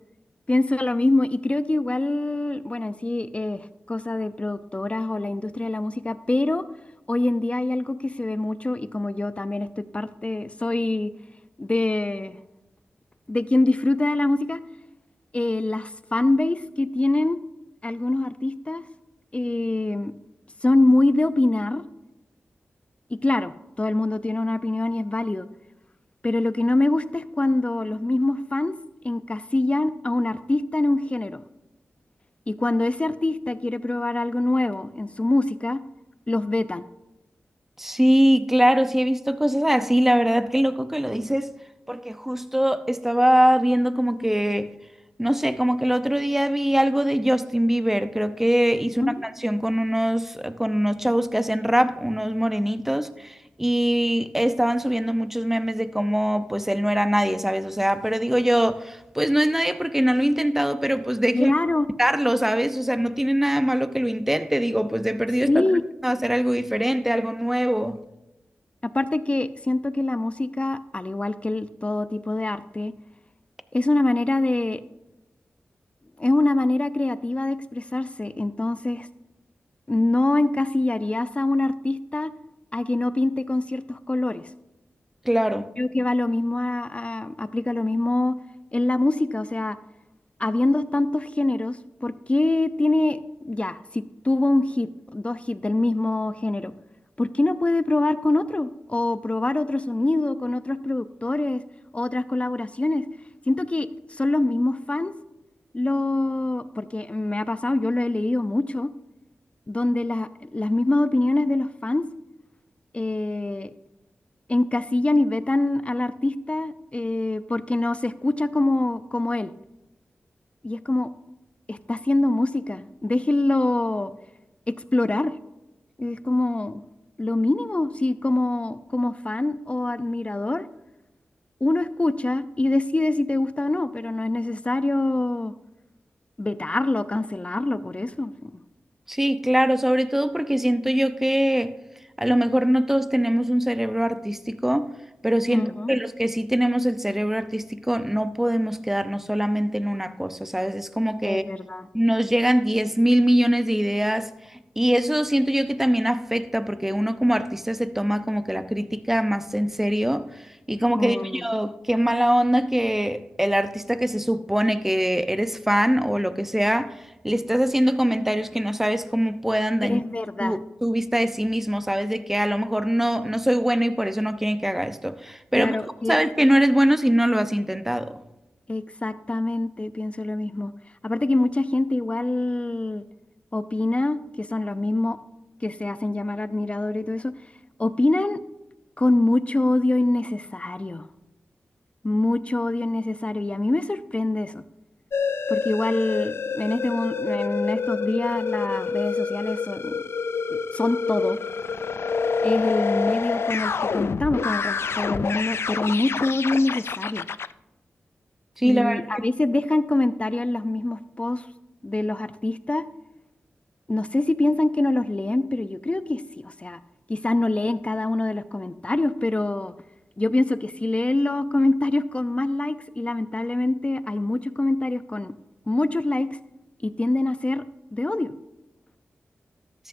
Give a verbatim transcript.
Pienso lo mismo y creo que igual, bueno, en sí es cosa de productoras o la industria de la música, pero hoy en día hay algo que se ve mucho y como yo también estoy parte, soy de, de quien disfruta de la música, eh, las fanbase que tienen algunos artistas eh, son muy de opinar y claro, todo el mundo tiene una opinión y es válido, pero lo que no me gusta es cuando los mismos fans encasillan a un artista en un género. Y cuando ese artista quiere probar algo nuevo en su música, los vetan. Sí, claro, sí he visto cosas así, la verdad que loco que lo dices, porque justo estaba viendo como que, no sé, como que el otro día vi algo de Justin Bieber, creo que hizo una ¿Mm? canción con unos, con unos chavos que hacen rap, unos morenitos, y estaban subiendo muchos memes de cómo pues él no era nadie, ¿sabes? O sea, pero digo yo, pues no es nadie porque no lo he intentado, pero pues déjenme Claro, intentarlo, ¿sabes? O sea, no tiene nada malo que lo intente, digo, pues de perdido está sí. tratando de hacer algo diferente, algo nuevo. Aparte que siento que la música, al igual que el- todo tipo de arte, es una manera de, es una manera creativa de expresarse. Entonces, no encasillarías a un artista a que no pinte con ciertos colores. Claro. Creo que va lo mismo a- a- aplica lo mismo en la música, o sea, habiendo tantos géneros, ¿por qué tiene, ya, si tuvo un hit, dos hits del mismo género, ¿por qué no puede probar con otro? O probar otro sonido con otros productores, otras colaboraciones. Siento que son los mismos fans, lo, porque me ha pasado, yo lo he leído mucho, donde la- las mismas opiniones de los fans eh, encasillan y vetan al artista eh, porque no se escucha como, como él. Y es como, está haciendo música, déjenlo explorar. Es como lo mínimo, si como, como fan o admirador, uno escucha y decide si te gusta o no, pero no es necesario vetarlo, cancelarlo por eso. Sí, claro, sobre todo porque siento yo que a lo mejor no todos tenemos un cerebro artístico, pero siento que Ujú. los que sí tenemos el cerebro artístico no podemos quedarnos solamente en una cosa, ¿sabes? Es como Es que verdad. nos llegan diez mil millones de ideas y eso siento yo que también afecta porque uno como artista se toma como que la crítica más en serio y como que digo Mm, yo, qué mala onda que el artista que se supone que eres fan o lo que sea le estás haciendo comentarios que no sabes cómo puedan dañar es verdad. tu, tu vista de sí mismo, sabes de que a lo mejor no, no soy bueno y por eso no quieren que haga esto. Pero pues, Claro, ¿cómo que sabes que no eres bueno si no lo has intentado? exactamente, pienso lo mismo. Aparte que mucha gente igual opina, que son los mismos que se hacen llamar admiradores y todo eso, opinan con mucho odio innecesario, mucho odio innecesario y a mí me sorprende eso, porque igual en, este, mun- en estos días las redes sociales son, son todo, es el medio con el que conectamos con el resto del mundo, pero mucho odio innecesario. Sí, la Y verdad. a veces dejan comentarios en los mismos posts de los artistas. No sé si piensan que no los leen, pero yo creo que sí. O sea, quizás no leen cada uno de los comentarios, pero yo pienso que sí leen los comentarios con más likes y lamentablemente hay muchos comentarios con muchos likes y tienden a ser de odio.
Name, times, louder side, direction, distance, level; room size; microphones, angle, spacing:
voice 1, 0.5-6.6 7.1-11.1 11.6-12.4 13.3-14.6 15.3-17.4 17.8-18.8 19.3-20.1 20.6-21.8 23.1-25.5 26.2-28.7 29.0-31.4 32.5-35.8 36.3-36.9 49.0-49.2 61.3-61.9 65.5-65.8 68.8-72.9 73.7-74.8 76.2-79.1 79.9-82.3 82.7-84.5 85.8-88.4 88.7-89.8 90.4-96.7 97.2-101.6 101.9-103.0 103.5-105.1 105.7-108.9 109.7-112.0 112.9-113.7 114.5-119.5 120.6-121.1 121.7-124.1 124.7-125.3 126.0-126.8 127.2-130.6 131.6-135.5 136.4-138.5 145.5-146.0 151.2-151.9 161.0-161.4 169.8-170.6 175.5-176.2 178.7-180.7 181.0-183.0 183.5-185.2 185.6-187.3 187.8-188.4 189.0-191.1 192.0-194.6 195.5-200.0 200.5-201.4 202.4-207.3 208.6-211.5 211.8-212.8 213.9-216.8 217.1-219.7 220.2-225.3 225.7-226.3 226.8-227.6 227.9-228.3, left 2 dB, 30° left, 0.6 m, -24 dB
voice 2, 37.8-41.5 41.9-44.7 45.2-49.1 49.4-61.5 62.0-65.6 66.0-68.0 85.2-85.7 139.1-141.7 142.2-144.9 145.2-151.5 151.9-154.3 154.8-160.2 160.7-170.0 170.4-178.1 208.6-209.3, equal, 5° right, 0.7 m, -22 dB
sound 1, 195.1-207.5, left 5 dB, 70° left, 0.3 m, -27 dB
13.5 x 11.0 x 2.7 m
cardioid pair, 60°, 4 cm